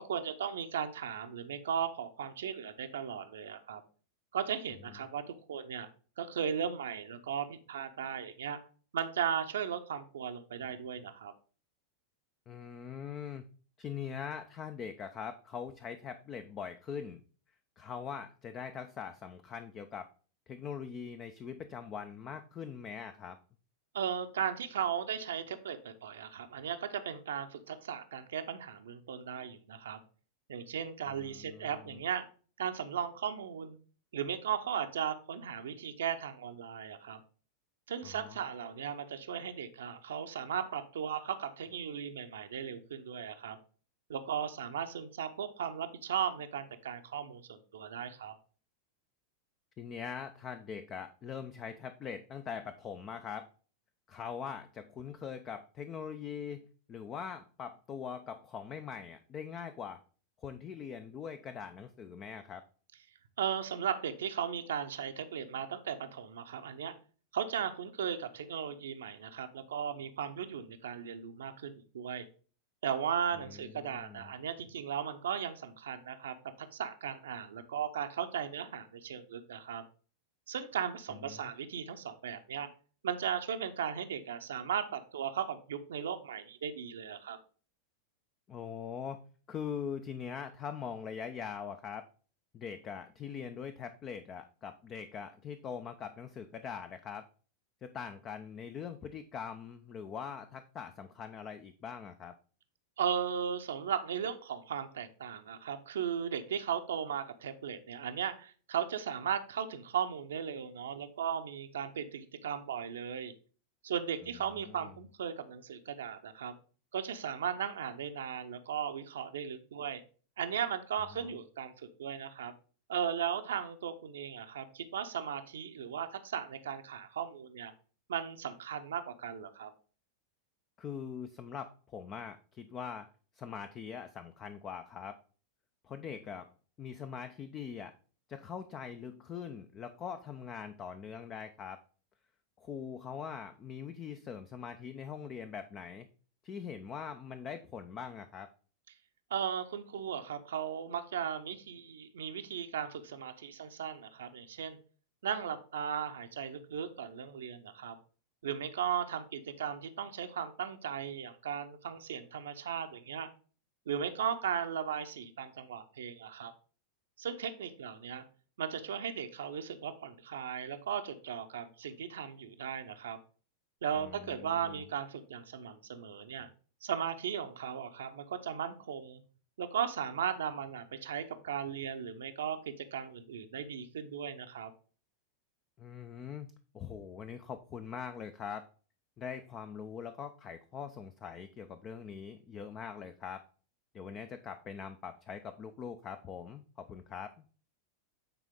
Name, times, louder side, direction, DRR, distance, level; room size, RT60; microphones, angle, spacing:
voice 1, 0.0-3.8 4.3-5.9 6.2-8.6 8.9-11.3 23.9-30.0 30.5-32.2 32.6-33.8 34.1-37.2 37.9-43.6 44.1-48.3 63.4-66.9 67.3-72.3 72.8-79.8 80.5-82.7 83.0-87.4 103.0-113.3 113.8-116.5 116.9-120.0 120.4-122.5 122.9-127.7 128.1-129.7 149.3-154.8 155.2-158.0 158.4-163.3 163.9-166.5 167.2-168.2 168.6-173.2 173.8-176.5 176.8-179.2 179.6-184.7, right 8 dB, 65° right, 7 dB, 0.7 m, -36 dB
voice 2, 12.5-13.4 13.8-17.2 17.8-20.1 20.5-23.4 31.1-32.0 38.0-38.4 49.8-53.5 54.1-60.0 60.4-62.6 73.5-74.3 81.2-81.5 88.5-89.2 89.5-92.0 92.5-97.2 97.8-102.3 114.5-114.9 121.1-121.3 130.8-133.1 133.3-135.2 135.8-136.5 136.8-137.9 138.3-141.8 142.6-146.1 146.4-148.5 174.0-174.8 185.8-186.5 186.7-188.7 189.2-193.4 193.9-197.4, left 7 dB, 30° left, 10 dB, 0.6 m, -42 dB
9.1 x 4.3 x 3.7 m, 0.38 s
figure-of-eight pair, 90°, 0 cm